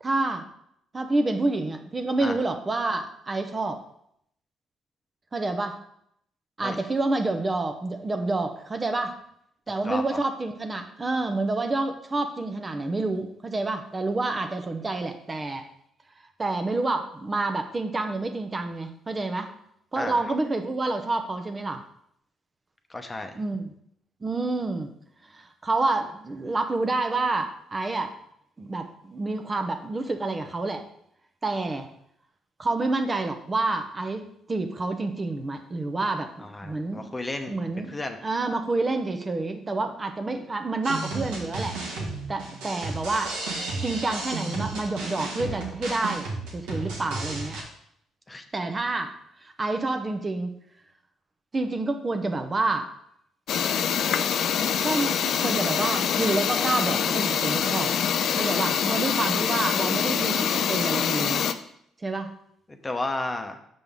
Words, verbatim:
ถ้า ถ้าพี่เป็นผู้หญิงอ่ะ พี่ก็ไม่รู้หรอกว่าไอซ์ชอบ เข้าใจปะอาจจะคิดว่ามาหยอกหยอกหยอกหยอกเข้าใจปะแต่ว่าไม่รู้ว่าชอบจริงขนาดเออเหมือนแบบว่ายอชอบจริงขนาดไหนไม่รู้เข้าใจปะแต่รู้ว่าอาจจะสนใจแหละ แต่ แต่ไม่รู้ว่ามาแบบจริงจังหรือไม่จริงจังไงเข้าใจไหมเพราะเราก็ไม่เคยพูดว่าเราชอบเขาใช่ไหมล่ะก็ใช่ อืม อืมเขาอะรับรู้ได้ว่า ไอ้อะแบบมีความแบบรู้สึกอะไรกับเขาแหละ แต่เขาไม่มั่นใจหรอกว่า ไอ้จีบเขาจริง ๆ หรือไม่หรือว่าแบบเหมือนมาคุยเล่นเหมือนเป็นเพื่อนเออมาคุยเล่นเฉยๆแต่ว่าอาจจะไม่มันมากกว่าเพื่อนเหลือแหละ แต่แต่แบบว่าจริงจังแค่ไหนมามาหยอกหยอกเพื่อจะให้ได้เฉยๆหรือเปล่าอะไรเงี้ย แต่ถ้า ไอซ์ชอบจริง ๆ จริง ๆ ก็ควรจะแบบว่าก็ควรจะแบบว่าอยู่แล้วก็กล้าบอกคนอื่นชอบเข้าใจป่ะเพราะด้วยความที่ว่าเราไม่ได้มีเป็นอะไรเลยใช่ป่ะแต่ว่า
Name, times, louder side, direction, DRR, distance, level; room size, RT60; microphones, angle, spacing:
voice 1, 0.0-0.5 0.9-3.8 5.3-5.8 6.6-9.2 9.7-15.6 16.4-19.5 19.9-21.8 23.3-23.7 24.2-24.9 25.3-28.1 28.6-30.9 31.4-31.9 32.6-37.1 37.5-37.9 38.2-41.8 42.3-43.4 43.8-47.6 48.5-50.5 51.5-52.9 54.2-54.3 54.8-58.0 58.3-61.4 62.0-62.3, right 2 dB, 30° right, 6 dB, 0.8 m, -28 dB
voice 2, 9.8-10.2 20.0-20.2 22.9-23.4 36.4-38.2 48.3-48.4 62.8-63.6, left 2 dB, 20° left, 5 dB, 0.9 m, -33 dB
sound 1, 40.8-47.6, right 3 dB, 85° right, 1.5 m, -33 dB
Vintage Hard Drive Read and Idle, 53.5-61.5, left 7 dB, 65° left, 0.4 m, -25 dB
6.0 x 5.2 x 3.6 m, 0.71 s
hypercardioid pair, 55°, 0 cm